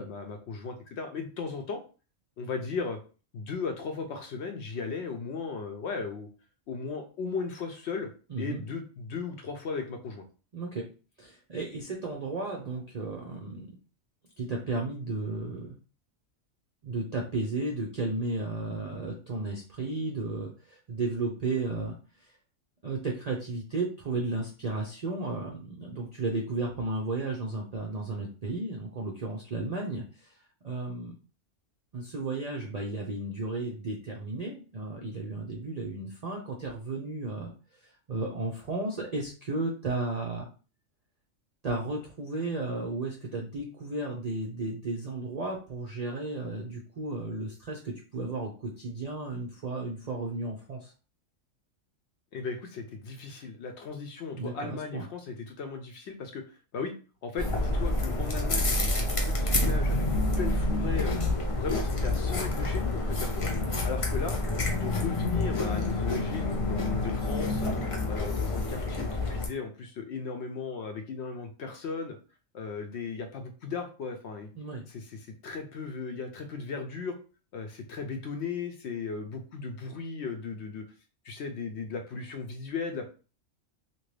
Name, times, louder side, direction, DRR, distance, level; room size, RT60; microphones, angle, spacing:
voice 1, 0.0-1.8 2.4-3.0 3.3-6.3 6.7-8.1 8.4-10.2 52.3-56.9 57.2-61.1 61.5-63.5 63.8-64.4 64.7-67.7 68.1-72.2 72.5-74.5 74.9-77.2 77.5-80.8 81.2-83.1, left 5 dB, 65° left, 5 dB, 0.7 m, -36 dB
voice 2, 8.3-8.6 10.5-10.9 11.2-13.7 14.4-15.7 16.8-22.3 22.8-30.3 30.6-31.1 31.9-37.5 37.8-40.5 41.6-50.9 54.4-55.0 74.6-74.8, right 2 dB, 55° right, -1 dB, 0.4 m, -34 dB
sound 1, 57.4-69.5, left 2 dB, 45° left, 0.4 m, -28 dB
2.9 x 2.5 x 3.2 m, 0.36 s
omnidirectional pair, 1.4 m